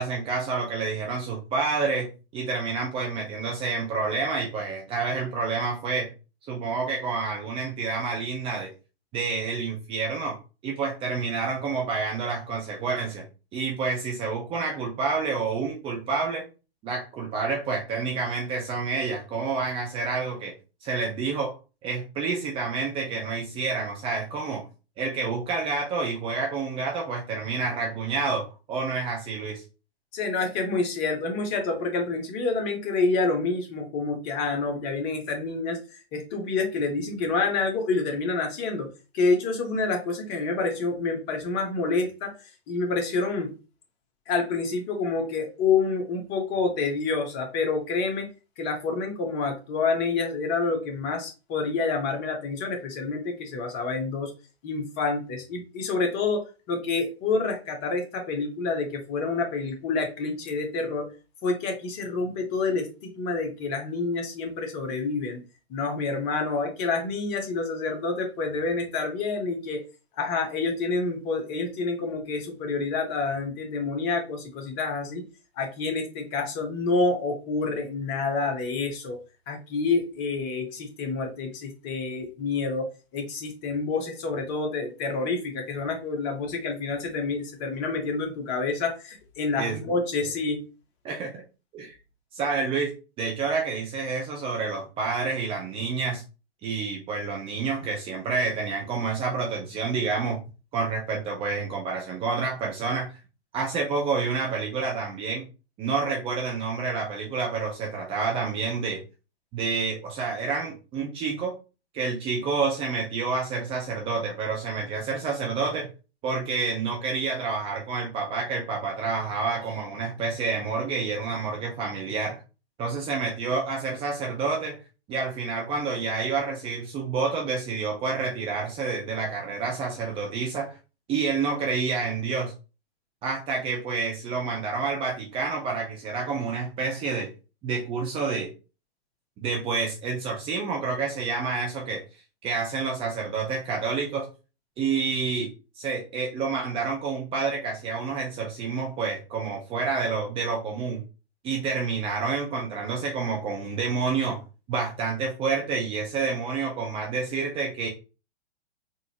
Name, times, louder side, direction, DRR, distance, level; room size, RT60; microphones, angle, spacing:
voice 1, 0.0-6.1 6.4-8.7 9.1-10.4 10.6-13.2 13.5-16.4 16.8-20.5 20.8-21.6 21.8-24.6 25.0-29.6 89.6-89.8 91.0-91.3 91.7-91.9 92.3-96.2 96.6-100.4 100.7-103.1 103.5-105.5 105.8-109.0 109.5-111.5 111.9-115.9 116.2-122.4 122.8-124.8 125.1-130.8 131.1-132.5 133.2-137.3 137.6-138.5 139.4-142.0 142.4-144.3 144.8-145.5 145.7-151.0 151.4-154.4 154.7-157.9, right 4 dB, 15° right, -1 dB, 0.5 m, -28 dB
voice 2, 30.1-35.8 36.1-38.9 39.1-42.3 42.7-43.5 44.3-48.3 48.6-54.3 54.6-61.1 61.4-65.4 65.7-69.8 70.2-75.2 75.6-79.2 79.5-90.6, left 4 dB, 30° left, 3 dB, 1.0 m, -28 dB
3.9 x 2.5 x 2.8 m, 0.32 s
figure-of-eight pair, 115°, 33 cm